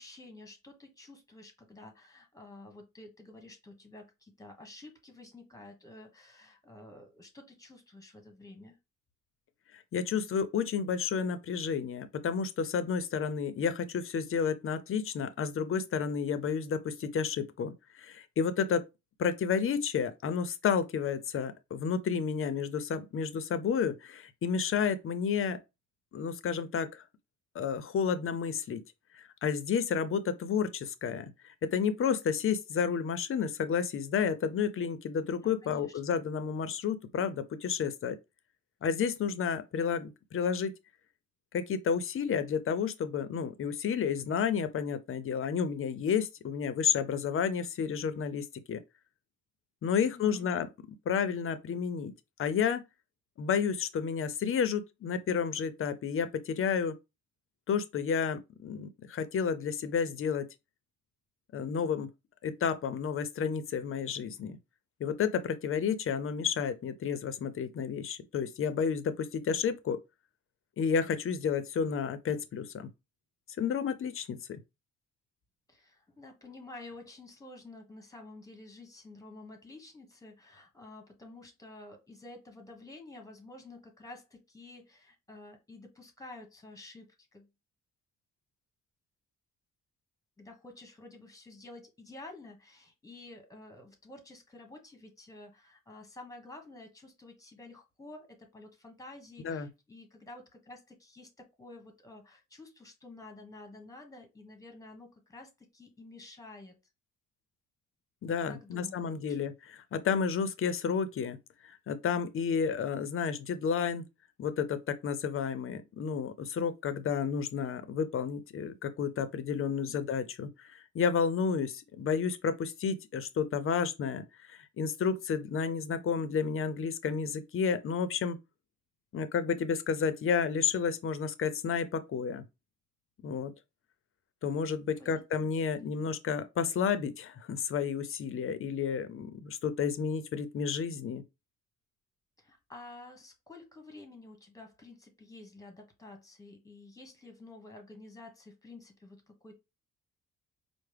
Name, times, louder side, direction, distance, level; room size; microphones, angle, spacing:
voice 1, 0.0-8.8 35.4-35.9 50.0-50.5 75.7-87.5 90.4-106.7 108.5-109.4 119.7-120.1 135.0-135.5 135.8-136.1 142.4-149.6, left 2 dB, 10° left, 1.2 m, -51 dB
voice 2, 9.9-17.7 18.0-18.8 19.2-25.6 26.1-27.0 27.5-28.8 29.4-38.2 38.8-40.7 41.5-48.8 49.8-50.7 51.1-52.1 52.4-52.8 53.4-56.9 57.7-60.5 61.5-62.1 62.4-64.6 65.0-70.0 70.8-72.9 73.6-74.6 99.4-99.7 108.2-111.4 111.6-114.0 114.4-128.4 129.1-132.4 133.2-133.5 134.4-141.2, left 6 dB, 45° left, 0.6 m, -31 dB
4.6 x 2.1 x 3.3 m
cardioid pair, 90°, 30 cm